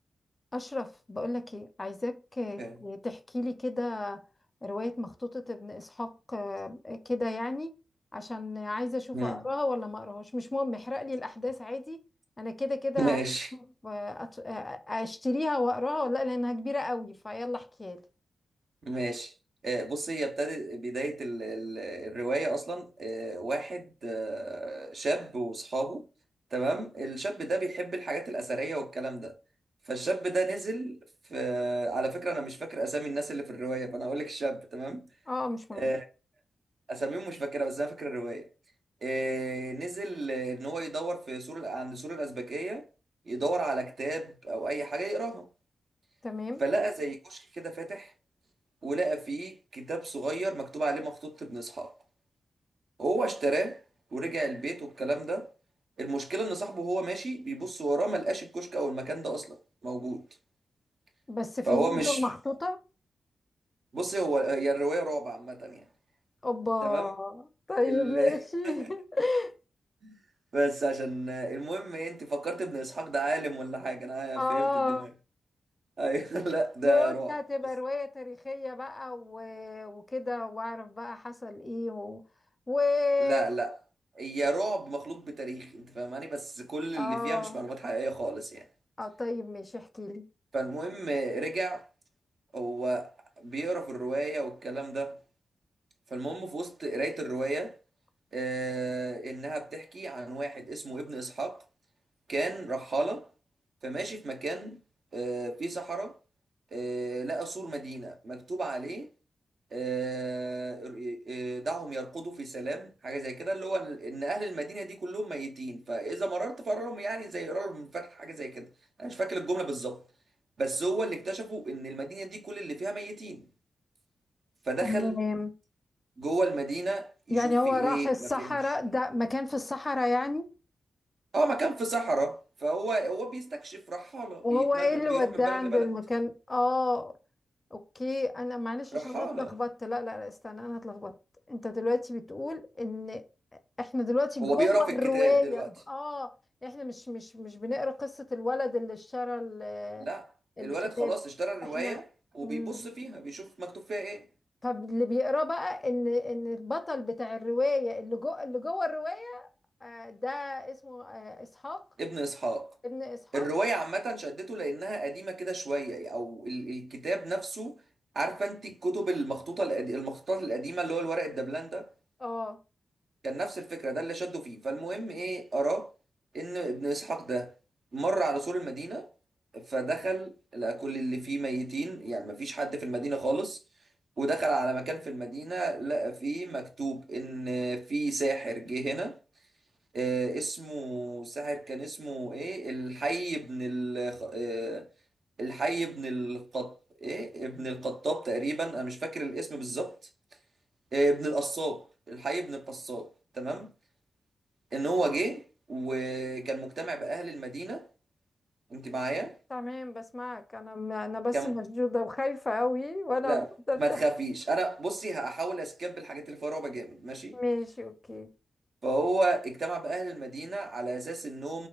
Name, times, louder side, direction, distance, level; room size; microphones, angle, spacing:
voice 1, 0.5-4.2 4.6-7.8 8.1-12.0 12.4-13.2 13.8-18.0 35.3-35.9 46.2-46.6 61.3-62.8 66.4-67.4 67.7-69.5 74.4-75.1 76.8-82.2 82.7-83.4 86.9-87.6 89.0-90.2 124.8-125.5 127.3-130.5 134.4-137.2 137.7-141.1 141.5-143.3 143.5-146.3 146.6-150.1 150.6-151.2 151.7-152.0 152.4-152.9 154.6-159.5 159.8-161.8 162.8-163.5 172.2-172.6 209.5-214.0 217.3-218.3, left 2 dB, 30° left, 0.4 m, -31 dB
voice 2, 9.1-9.4 13.0-13.5 18.9-19.3 19.6-26.0 26.5-29.4 29.9-31.0 31.3-35.1 35.7-36.0 36.9-38.5 39.0-42.8 43.3-45.5 46.6-48.1 48.8-51.9 53.0-53.8 54.1-55.5 56.0-60.2 61.7-62.2 63.9-65.8 66.8-67.1 67.8-68.4 70.0-70.2 70.5-75.0 76.0-77.3 83.2-83.7 84.1-88.6 90.5-91.9 92.5-93.1 93.4-95.2 96.1-97.8 98.3-101.6 102.3-103.3 103.8-104.8 105.1-106.1 106.7-109.1 109.7-118.7 119.0-120.0 120.6-123.5 124.6-125.1 126.2-128.1 128.4-128.6 131.3-135.9 138.9-139.5 144.4-145.7 150.0-150.3 150.6-152.1 152.3-154.3 162.0-162.7 163.3-167.7 168.1-171.9 173.2-175.9 176.3-177.5 177.9-179.1 179.5-183.6 184.2-189.2 189.9-194.9 195.4-196.7 197.0-200.0 200.9-203.1 203.3-203.7 204.7-207.8 208.7-209.4 211.3-211.5 213.2-213.5 213.8-217.4 218.8-221.7, right 2 dB, 65° right, 0.6 m, -32 dB
4.2 x 2.4 x 2.3 m
cardioid pair, 50°, 0 cm